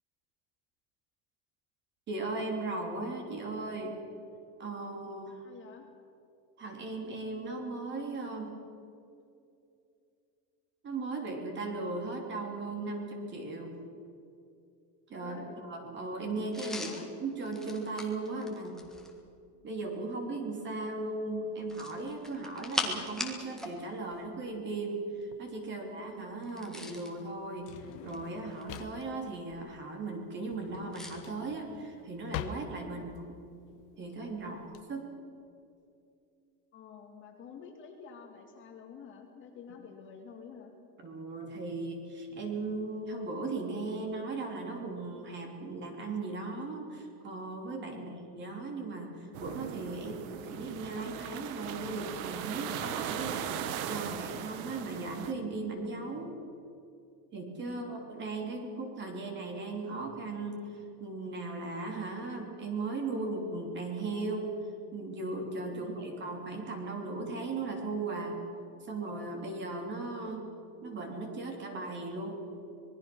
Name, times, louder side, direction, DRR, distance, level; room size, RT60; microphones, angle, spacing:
voice 1, 2.1-4.0 4.6-5.5 6.6-8.6 10.8-13.7 15.1-16.9 17.2-18.8 19.6-33.2 34.0-34.6 34.9-35.1 41.0-56.4 57.3-64.5 64.9-68.4 68.8-70.5 70.8-72.3, right 3 dB, 25° right, 3 dB, 3.2 m, -37 dB
voice 2, 5.4-5.9 15.2-15.6 16.7-17.1 25.6-25.9 32.9-33.2 34.4-34.6 36.7-40.7 47.9-48.2 49.9-50.2 57.7-58.1 65.7-66.0, left 7 dB, 25° left, 2 dB, 2.2 m, -50 dB
sound 1, 16.5-19.2 21.6-23.8 24.0-24.2 26.4-27.2 27.9-29.0 30.9-31.2, left 2 dB, ahead, 1.7 m, -39 dB
Drawer open or close, 25.2-34.8, left 10 dB, 40° left, 1.2 m, -46 dB
sound 2, 49.3-55.3, right 9 dB, 60° right, 1.6 m, -38 dB
25.5 x 21.0 x 6.2 m, 2.6 s
supercardioid pair, 170°, 46 cm